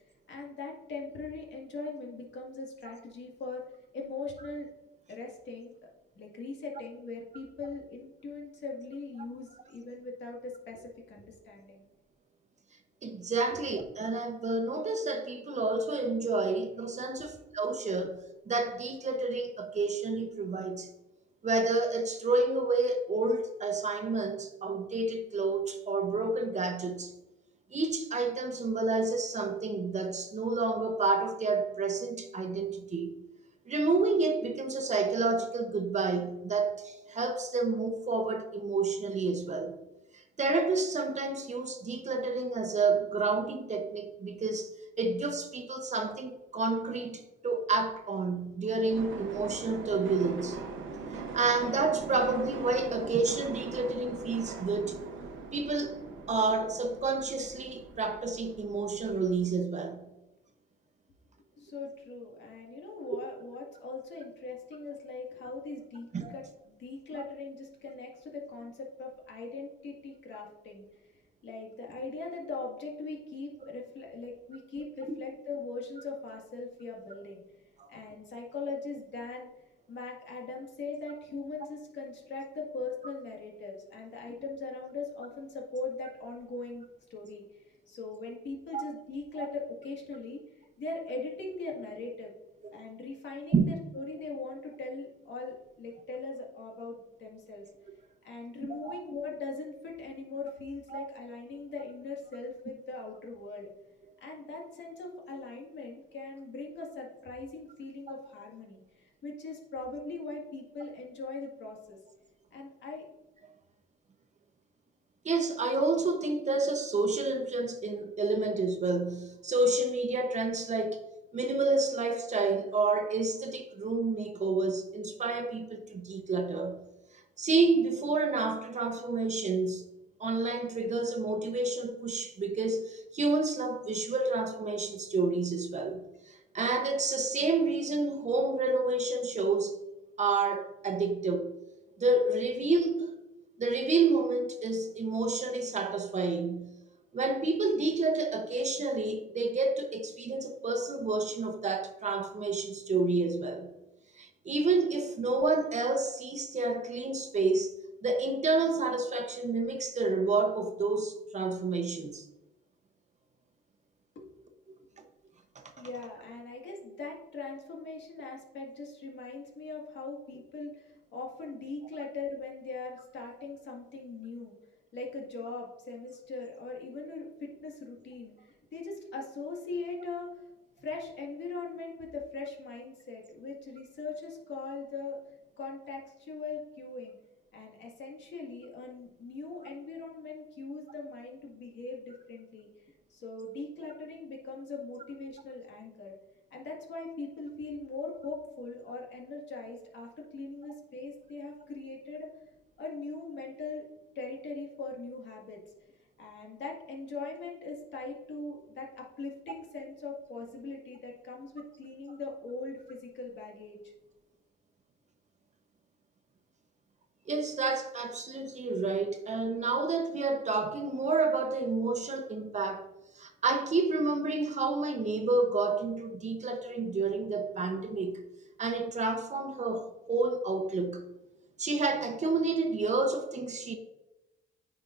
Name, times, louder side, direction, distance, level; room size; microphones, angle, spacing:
voice 1, 0.3-3.6 3.9-4.7 5.1-5.7 6.2-11.8 17.1-17.3 61.6-70.8 71.4-77.4 77.9-79.5 79.9-86.8 87.1-87.4 87.9-90.4 90.8-92.3 92.7-97.6 98.2-103.7 104.2-112.0 112.5-113.1 164.2-164.3 165.8-174.5 174.9-178.3 178.7-180.4 180.8-185.2 185.6-187.2 187.5-192.7 193.1-196.2 196.5-202.3 202.8-203.9 204.2-205.6 206.2-213.8, left 3 dB, 65° left, 1.9 m, -40 dB
voice 2, 13.0-20.9 21.4-27.1 27.7-33.1 33.7-39.8 40.1-44.7 45.0-50.6 51.1-55.0 55.5-55.9 56.3-60.1 66.1-66.3 67.1-67.2 77.8-77.9 88.7-88.8 92.6-92.7 93.5-93.7 98.9-99.0 100.9-101.1 115.2-121.0 121.3-126.8 127.4-129.8 130.2-139.8 140.2-141.5 142.0-143.1 143.6-146.7 147.1-153.7 154.2-157.7 158.0-162.3 165.5-165.7 217.3-222.8 223.1-228.2 228.6-231.0 231.6-233.7, right 3 dB, 35° right, 0.9 m, -30 dB
sound 1, 48.9-59.5, right 4 dB, 80° right, 0.9 m, -42 dB
9.3 x 5.1 x 2.6 m
cardioid pair, 90°, 20 cm